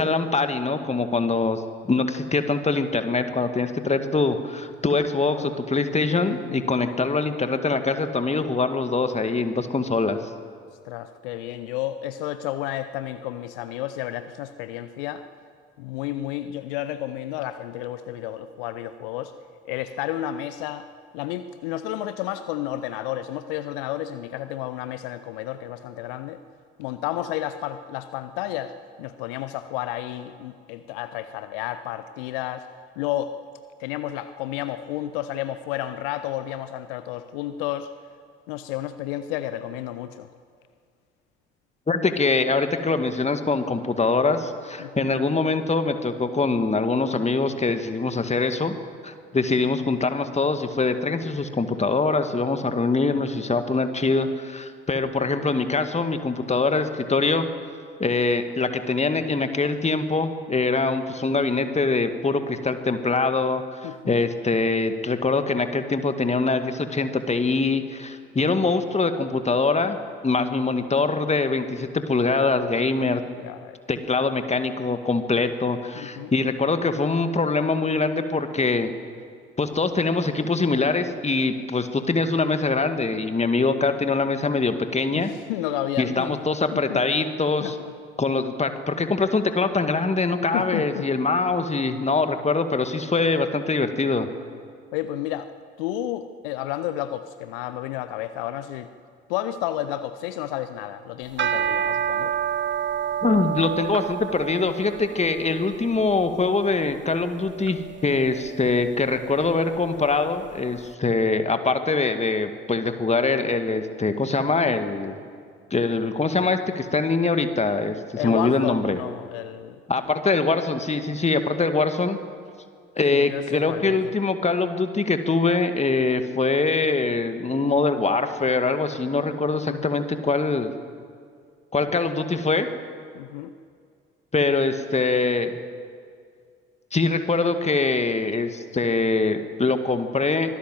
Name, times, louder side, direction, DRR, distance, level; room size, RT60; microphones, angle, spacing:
voice 1, 0.0-1.6 1.9-10.2 41.9-48.7 49.0-57.5 58.0-70.0 70.2-73.2 73.9-78.9 79.6-85.3 86.0-87.8 88.2-94.3 103.2-115.2 115.7-119.0 119.9-122.2 123.0-130.7 131.7-132.7 134.3-135.6 136.9-140.5, left 3 dB, 20° left, 8 dB, 2.0 m, -23 dB
voice 2, 5.3-5.6 6.2-6.6 10.8-15.2 15.8-19.3 19.6-20.9 21.1-26.4 26.8-32.7 33.0-33.3 33.8-37.9 38.5-40.3 44.8-45.1 63.8-63.9 73.4-73.8 76.0-76.3 85.1-86.4 86.7-87.0 87.6-87.7 90.5-91.0 94.9-95.5 95.8-98.9 99.3-102.4 118.2-119.8 123.1-124.1 129.6-129.8 131.8-132.0 133.1-133.5, left 13 dB, 65° left, 12 dB, 0.8 m, -31 dB
sound 1, 101.2-110.6, right 9 dB, 40° right, 1.2 m, -30 dB
24.5 x 17.5 x 7.7 m, 2.2 s
figure-of-eight pair, 45°, 29 cm